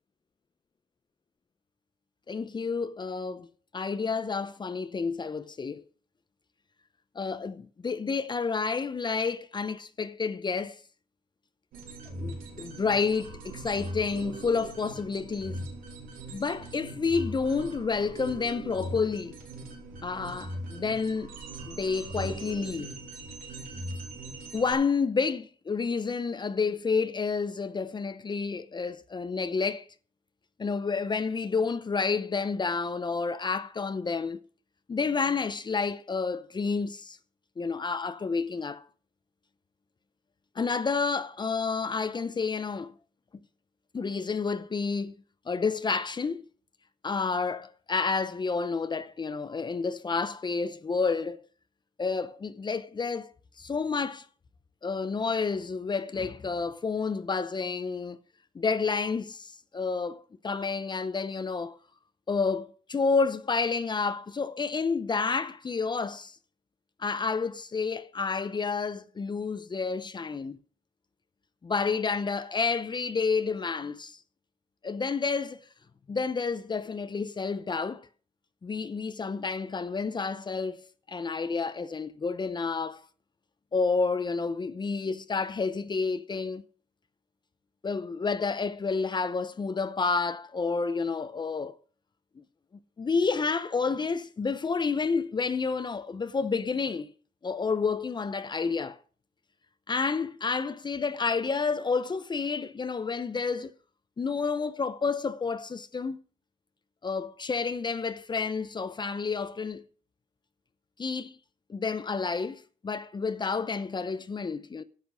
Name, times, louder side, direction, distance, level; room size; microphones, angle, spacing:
voice 1, 2.3-3.5 3.7-5.8 7.2-10.8 12.1-15.6 16.3-19.4 20.0-21.3 21.7-22.9 24.5-29.8 30.6-34.4 34.9-37.2 37.6-38.8 40.6-42.9 43.9-45.1 45.5-46.4 47.0-51.4 52.0-53.3 53.6-54.3 54.8-58.2 58.5-61.8 62.3-66.4 67.0-70.6 71.6-74.2 74.8-75.6 76.1-78.1 78.6-83.0 83.7-86.6 87.8-91.8 92.4-92.5 93.0-97.1 97.4-99.0 99.9-103.7 104.2-106.2 107.0-109.8 111.0-111.4 111.7-114.8, left 4 dB, 30° left, 0.8 m, -30 dB
sound 1, 11.7-24.7, right 1 dB, 85° right, 4.0 m, -40 dB
11.5 x 7.9 x 6.3 m
cardioid pair, 90°, 14 cm